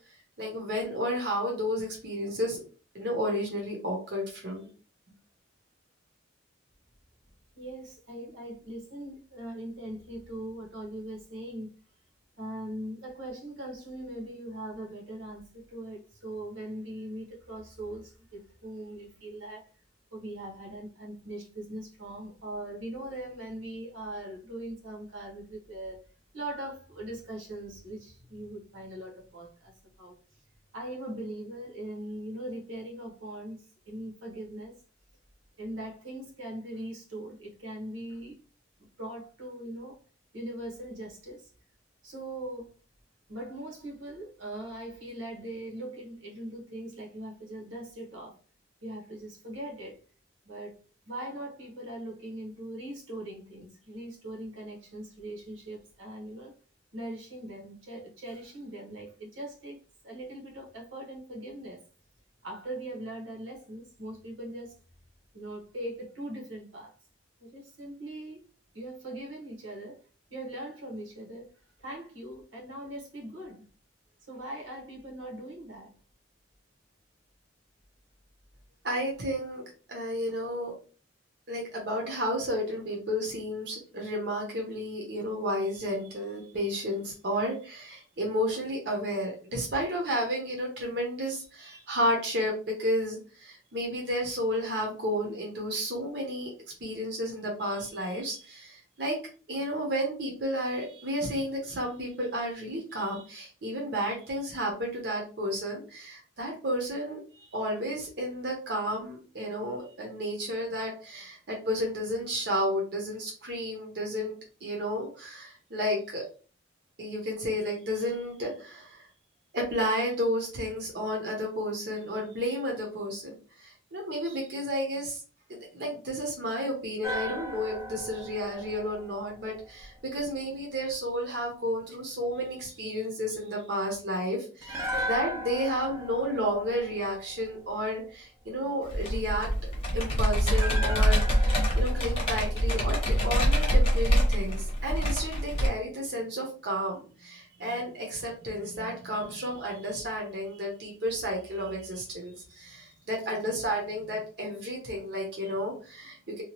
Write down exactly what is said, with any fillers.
Like when or how those experiences, you know, originally occurred from. Yes, I, I listened uh, intently to what all you were saying. Um, a question comes to me, maybe you have a better answer to it. So, when we meet across souls with whom we feel that oh, we have had an unfinished business from, or we know them when we are doing some karmic repair, lot of discussions which you would find a lot of podcasts about. I am a believer in you know repairing of bonds, in forgiveness, in that things can be restored, it can be brought to you know universal justice. So but most people, uh, I feel that they look in, into things like you have to just dust it off, you have to just forget it. But why not people are looking into restoring things, restoring connections, relationships, and you know nourishing them, cher- cherishing them. Like it just takes a little bit of effort and forgiveness. After we have learned our lessons, most people just you know take the two different paths. It is simply you have forgiven each other, you have learned from each other, thank you, and now let's be good. So why are people not doing that? I think, uh, you know, like about how certain people seems remarkably, you know, wise, gentle, patient, or emotionally aware, despite of having, you know, tremendous hardship, because maybe their soul have gone into so many experiences in the past lives. Like, you know, when people are, we are saying that some people are really calm, even bad things happen to that person, that person always in the calm, you know, uh, nature, that that person doesn't shout, doesn't scream, doesn't, you know, like, you can say, like, doesn't apply those things on other person or blame other person. You know, maybe because I guess, like, this is my opinion, I don't know if this is real, real or not, but because maybe their soul have gone through so many experiences in the past life that they have no longer reaction or, you know, react impulsive or, you know, cling tightly or t- on the temporary things, and instead they carry the sense of calm and acceptance that comes from understanding the deeper cycle of existence, that understanding that everything, like, you know, you can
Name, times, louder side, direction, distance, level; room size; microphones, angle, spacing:
voice 1, 0.4-2.6 2.9-4.7 78.8-79.6 79.9-80.7 81.5-96.5 96.8-99.2 99.5-116.2 117.0-119.1 119.5-125.2 125.5-139.5 139.9-156.4, equal, 55° right, 0.7 m, -32 dB
voice 2, 7.5-11.7 12.4-19.7 20.1-26.0 26.3-30.1 30.7-34.8 35.6-38.4 39.0-40.0 40.3-41.5 42.0-42.7 43.3-48.4 48.8-50.0 50.4-50.8 51.1-56.5 56.9-61.8 62.4-64.7 65.3-66.9 67.4-68.4 68.7-70.0 70.3-71.5 71.8-73.7 74.3-75.9, right 1 dB, 90° right, 1.1 m, -40 dB
sound 1, 127.0-130.2 134.6-137.8 140.5-143.7 144.0-144.1, equal, 15° right, 0.4 m, -38 dB
Computer keyboard, 138.9-145.7, equal, 30° left, 0.8 m, -25 dB
2.8 x 2.3 x 2.9 m
head